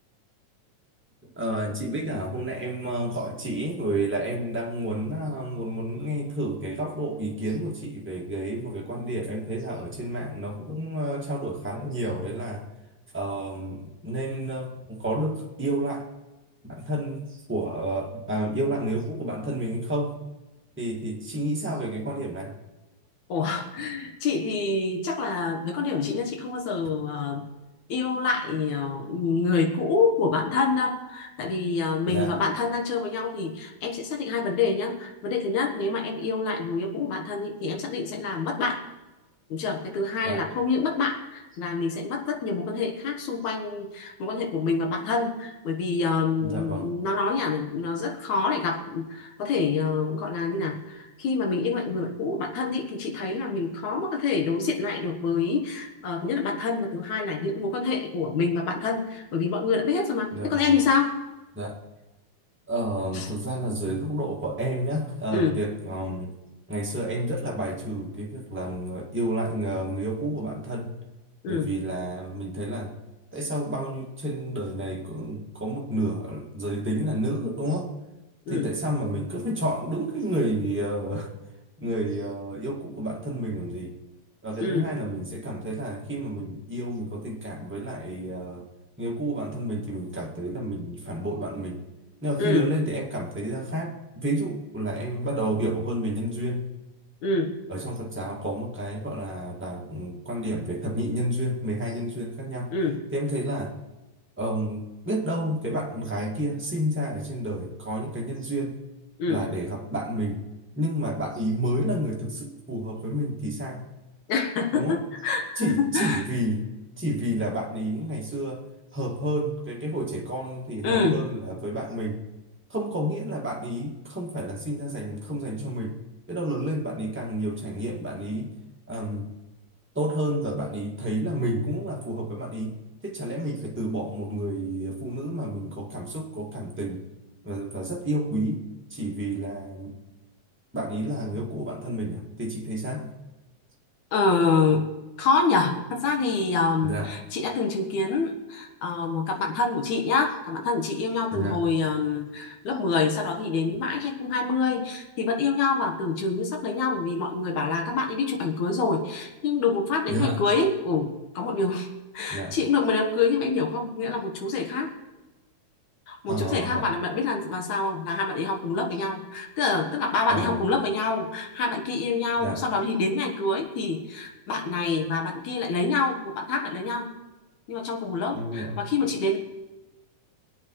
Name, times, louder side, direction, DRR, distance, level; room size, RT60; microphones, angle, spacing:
voice 1, 1.2-12.7 13.1-16.1 16.6-20.1 20.8-22.5 32.1-32.3 40.2-40.4 46.4-46.9 60.3-60.8 61.5-61.8 62.7-66.3 66.7-70.9 71.5-72.9 73.3-77.9 78.5-81.3 81.8-83.9 84.4-88.7 89.0-91.8 92.2-96.7 97.7-102.8 103.1-103.7 104.4-108.8 109.2-110.4 110.7-113.9 114.7-115.0 115.5-116.6 117.0-118.6 118.9-122.2 122.7-125.9 126.3-128.5 128.9-129.3 129.9-132.8 133.0-137.0 137.4-138.6 138.9-140.0 140.7-143.1 146.8-147.1 151.3-151.6 160.1-160.4 162.3-162.6 166.3-166.9 170.3-170.7 172.4-172.6 178.3-178.7, right 1 dB, 5° right, -1 dB, 1.4 m, -30 dB
voice 2, 23.3-27.5 27.9-38.8 39.5-61.1 63.1-63.2 65.3-65.6 71.4-71.7 78.5-78.7 84.6-84.9 92.4-92.7 97.2-97.6 102.7-103.0 109.2-109.5 114.3-116.2 120.8-121.2 144.1-144.9 145.2-164.9 166.1-177.1 177.7-179.4, left 4 dB, 75° left, 3 dB, 3.0 m, -26 dB
23.5 x 8.5 x 4.8 m, 1.1 s
omnidirectional pair, 3.4 m